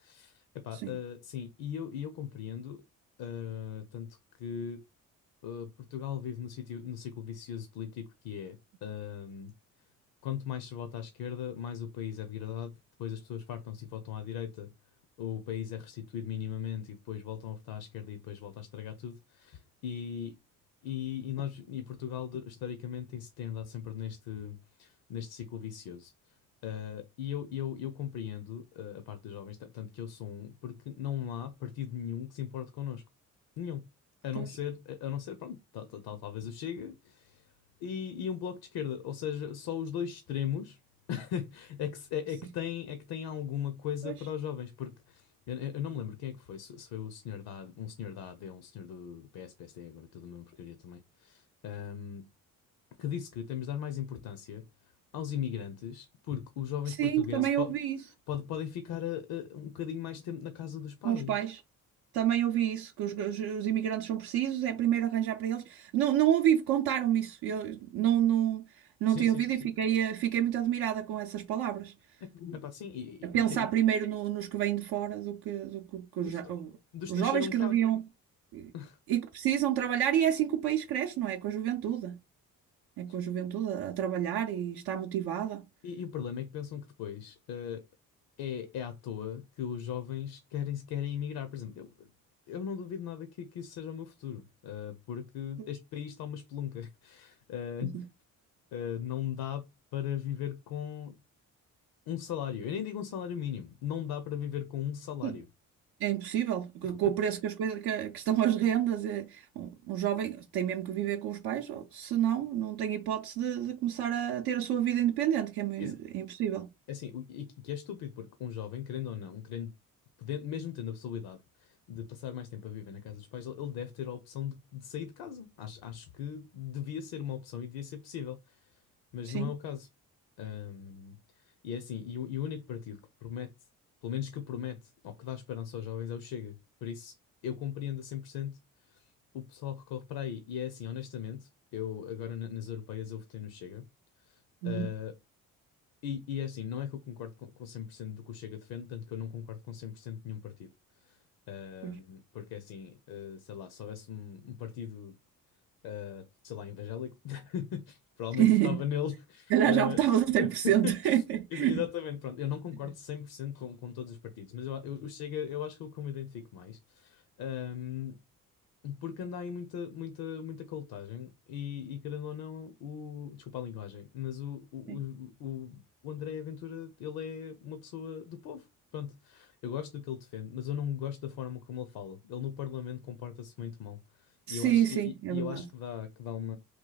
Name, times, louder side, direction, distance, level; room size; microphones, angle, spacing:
voice 1, 0.0-2.8 3.2-4.8 5.4-9.5 10.2-12.7 13.0-14.7 15.2-20.4 20.8-26.1 26.6-33.0 33.6-33.9 34.2-37.5 37.8-40.8 41.1-52.3 53.0-54.6 55.1-57.7 58.3-61.5 69.1-69.7 72.3-73.7 76.2-76.4 76.9-77.8 78.7-79.0 85.8-87.8 88.4-92.1 92.5-98.0 98.7-99.7 99.9-101.1 102.1-105.5 107.0-107.3 115.8-115.9 116.9-119.7 120.2-128.8 129.1-129.9 130.4-133.5 134.0-134.8 135.0-137.1 137.4-143.9 144.2-145.1 146.0-150.7 151.0-151.2 151.5-155.2 155.8-160.0 160.4-161.2 161.5-168.2 168.8-178.7 178.9-186.6, left 9 dB, 80° left, 0.6 m, -38 dB
voice 2, 56.9-58.0 61.0-61.6 62.1-68.7 69.0-71.9 73.2-76.7 77.1-78.0 78.5-78.7 79.1-82.2 83.0-85.6 95.6-95.7 97.8-98.0 105.2-105.4 106.0-116.7 129.3-129.5 144.6-144.9 151.8-152.0 158.4-158.8 159.5-161.8 174.9-175.0 184.5-185.7, right 11 dB, 80° right, 0.6 m, -29 dB
3.0 x 2.3 x 3.9 m
supercardioid pair, 60°, 37 cm